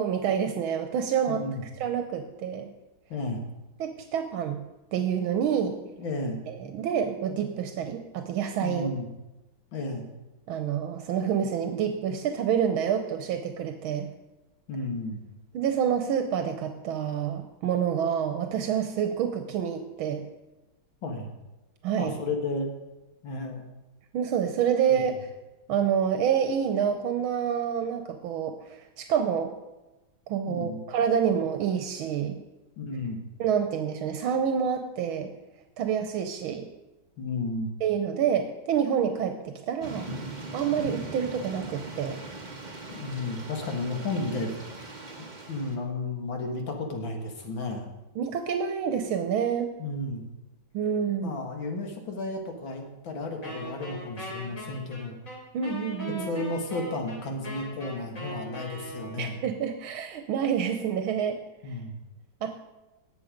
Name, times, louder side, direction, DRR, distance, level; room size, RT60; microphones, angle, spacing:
voice 1, 0.0-1.4 1.8-2.7 3.8-4.6 4.9-5.8 6.5-8.9 10.5-14.1 15.5-20.2 21.8-22.1 24.1-25.1 25.7-29.5 30.3-32.4 33.4-35.3 35.8-36.7 37.8-40.1 40.5-42.2 48.2-49.7 50.7-51.3 55.5-56.3 59.2-61.4 62.4-62.5, right 8 dB, 85° right, 6 dB, 1.6 m, -27 dB
voice 2, 1.3-1.6 3.1-3.4 6.0-6.4 8.6-9.1 9.7-10.1 14.7-15.2 21.0-21.3 22.0-22.7 23.2-23.6 24.9-25.0 30.5-30.8 32.8-33.2 37.2-37.7 42.9-44.6 45.5-47.9 49.8-50.3 51.2-55.2 56.2-59.4 61.6-62.0, left 2 dB, 70° left, 3 dB, 2.5 m, -33 dB
Thunder / Rain, 39.8-45.8, right 2 dB, 25° right, 1.4 m, -40 dB
Wind instrument woodwind instrument, 53.4-59.4, left 1 dB, 40° left, 3.8 m, -40 dB
18.5 x 6.9 x 5.1 m, 1.0 s
omnidirectional pair, 2.2 m